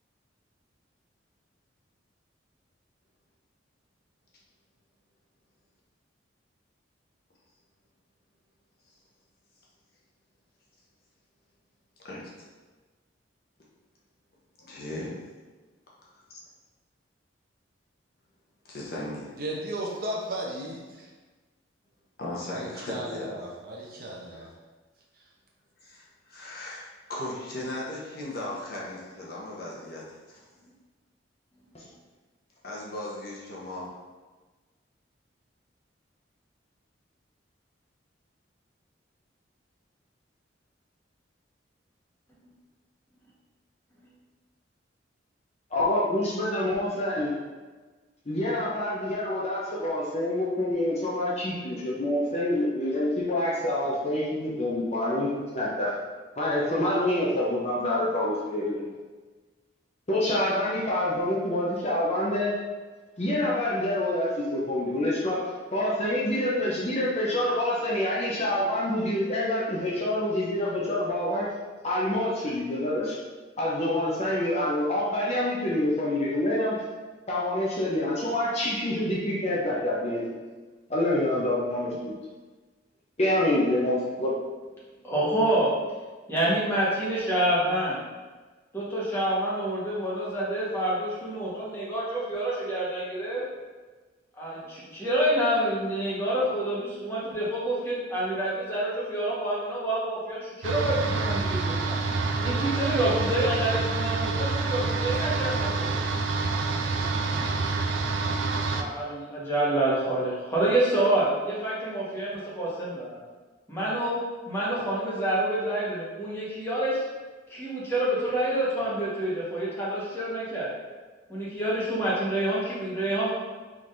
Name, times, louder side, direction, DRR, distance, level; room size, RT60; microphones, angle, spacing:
voice 1, 14.6-15.1 18.6-19.3 22.2-23.3 24.3-24.4 25.8-26.8 27.1-30.4 32.6-33.9, left 1 dB, 55° left, -5 dB, 1.0 m, -37 dB
voice 2, 19.4-21.1 22.5-24.5, right 1 dB, 50° right, -2 dB, 0.8 m, -35 dB
voice 3, 45.7-47.3 48.3-55.9 56.4-58.9 60.1-62.6 63.2-71.5 71.8-73.2 73.6-76.8 77.3-80.2 80.9-82.1 83.2-84.3, left 1 dB, 35° left, -6 dB, 0.6 m, -27 dB
voice 4, 85.0-85.7 86.3-88.0 88.7-93.4 94.4-102.0 102.4-105.9 108.7-113.2 113.7-114.2 114.5-117.0 117.5-120.7 121.3-123.3, right 1 dB, 15° left, -8 dB, 1.3 m, -27 dB
sound 1, 100.6-108.8, right 3 dB, 85° right, 0.4 m, -27 dB
4.6 x 3.7 x 2.6 m, 1.3 s
head